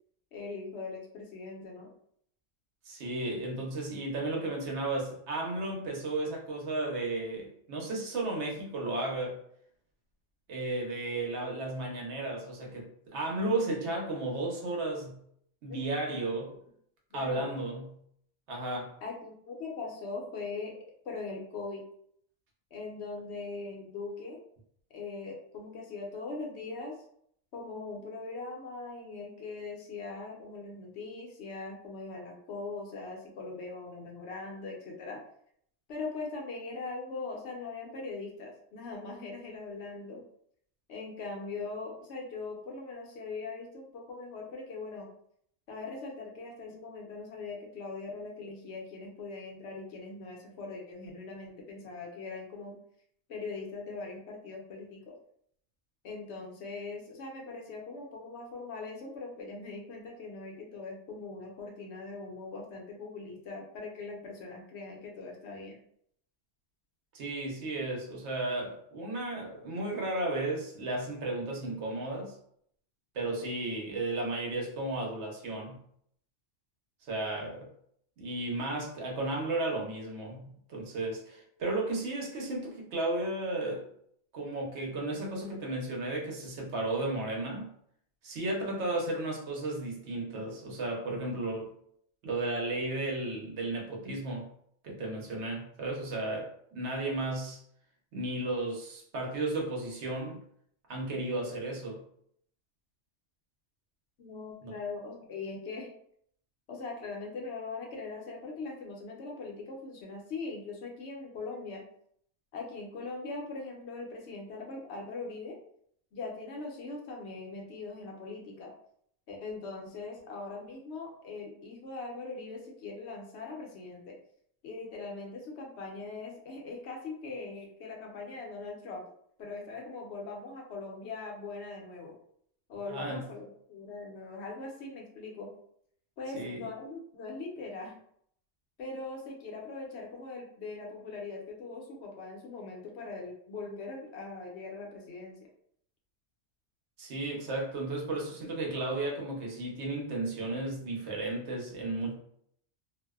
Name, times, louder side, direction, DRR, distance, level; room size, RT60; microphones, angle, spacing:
voice 1, 0.3-1.9 15.7-15.9 16.1-16.2 17.1-17.4 19.0-20.7 21.0-21.8 22.7-24.4 24.9-26.9 27.5-35.2 35.9-40.2 40.9-45.1 45.7-52.8 53.3-55.2 56.0-65.8 104.2-105.9 106.7-111.8 112.5-115.6 116.1-118.7 119.3-124.1 124.6-129.0 129.4-132.1 132.7-135.5 136.2-138.0 138.8-145.4, left 3 dB, 80° left, 0 dB, 0.9 m, -41 dB
voice 2, 2.9-9.4 10.5-15.2 15.6-16.5 17.1-17.9 18.5-18.9 67.1-72.3 73.1-75.8 77.0-77.7 78.2-83.8 84.3-87.7 88.2-91.7 92.2-94.5 94.8-97.6 98.1-100.4 100.9-102.0 104.6-104.8 132.9-133.2 136.3-136.6 147.0-152.1, right 2 dB, 85° right, -1 dB, 1.0 m, -34 dB
2.5 x 2.1 x 2.3 m, 0.67 s
omnidirectional pair, 1.1 m